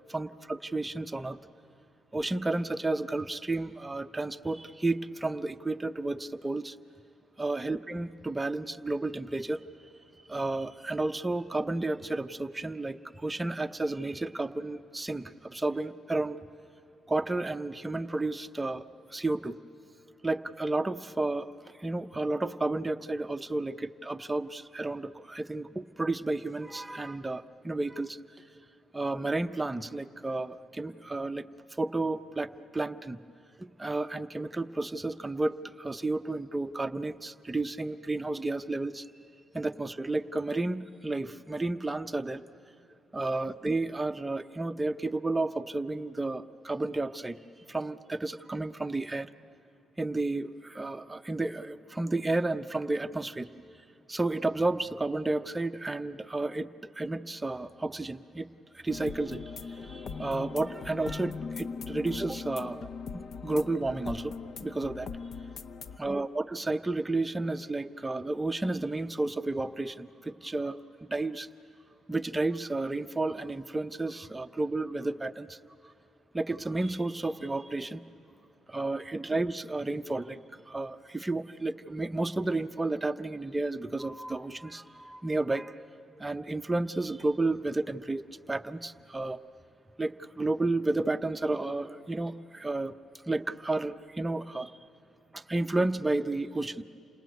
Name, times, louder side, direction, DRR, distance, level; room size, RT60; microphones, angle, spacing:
voice 1, 0.1-1.4 2.1-6.8 7.4-9.6 10.3-16.4 17.1-18.8 19.1-19.6 20.2-28.2 28.9-31.5 31.8-33.2 33.6-39.1 39.5-42.5 43.1-47.4 47.7-49.3 50.0-53.6 54.1-58.5 58.7-62.9 63.1-64.4 64.6-65.1 66.0-71.5 72.1-75.6 75.8-75.9 76.3-78.0 78.7-85.7 86.2-89.4 90.0-93.0 93.3-94.7 95.3-96.8, right 2 dB, 15° right, 9 dB, 0.7 m, -32 dB
sound 1, 58.9-66.0, left 5 dB, 60° left, 0.7 m, -40 dB
28.0 x 19.5 x 9.4 m, 2.5 s
cardioid pair, 90°, 0 cm